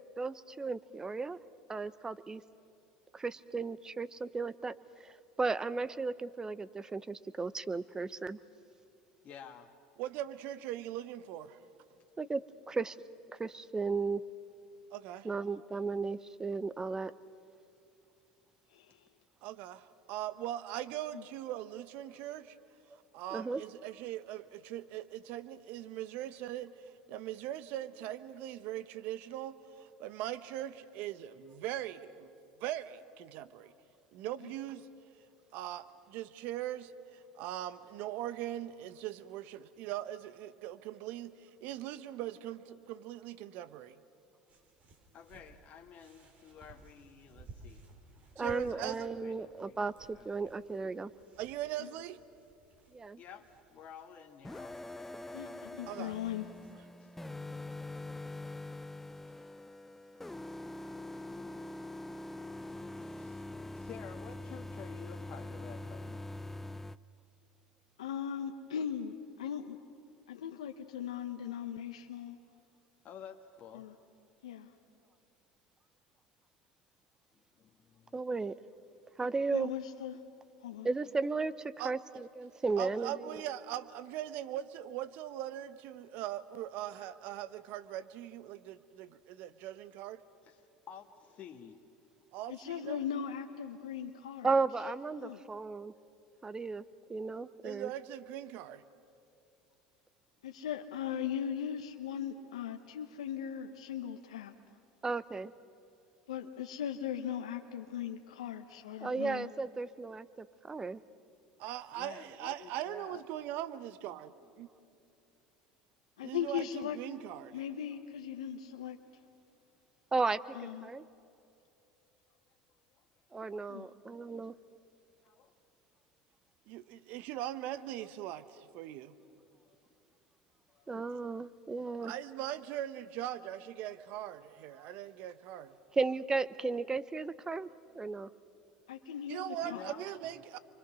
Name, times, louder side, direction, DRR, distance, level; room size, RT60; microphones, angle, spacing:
voice 1, 0.2-1.4 1.7-2.4 3.1-4.7 5.0-8.4 12.2-12.4 12.7-13.0 13.3-14.2 15.2-17.1 23.3-23.6 48.4-51.1 52.9-53.2 78.1-78.5 79.2-79.7 80.8-83.4 94.4-95.9 96.4-96.8 97.1-97.9 105.0-105.5 109.0-111.0 120.1-121.0 123.3-124.6 130.9-132.1 135.9-137.7 137.9-138.3, right 4 dB, 20° right, 16 dB, 0.8 m, -35 dB
voice 2, 9.2-9.7 45.1-47.8 48.4-49.9 50.1-50.5 53.2-54.8 56.9-57.1 61.1-61.3 62.7-63.5 63.7-66.2 73.0-73.9 77.6-78.1 90.4-91.8 111.9-113.2 125.2-125.5 129.6-129.8 130.7-130.9 139.6-140.3, left 7 dB, 45° left, 4 dB, 1.5 m, -51 dB
voice 3, 10.0-11.6 14.9-15.3 19.4-22.6 23.1-32.3 32.6-33.7 34.1-34.9 35.5-44.0 48.4-49.2 51.4-52.2 55.9-56.1 81.8-81.9 82.8-90.2 92.3-93.3 97.6-98.8 111.6-114.7 116.2-117.6 126.7-129.2 132.0-135.8 139.3-140.6, right 12 dB, 65° right, 14 dB, 1.0 m, -41 dB
voice 4, 18.7-19.1 21.1-21.2 34.4-34.5 51.8-51.9 55.3-56.5 68.0-69.8 70.3-72.4 73.7-74.0 74.4-74.7 79.5-80.2 80.6-80.9 92.5-94.5 95.2-95.4 100.4-104.5 106.3-109.5 116.2-117.0 117.5-119.0 120.5-120.9 123.7-123.9 138.9-139.8, left 9 dB, 85° left, 5 dB, 0.9 m, -39 dB
sound 1, 44.5-56.7, right 3 dB, 45° right, 4.1 m, -58 dB
sound 2, 54.4-67.0, left 2 dB, 10° left, 0.5 m, -44 dB
29.0 x 24.5 x 6.3 m, 2.7 s
hypercardioid pair, 85°, 3 cm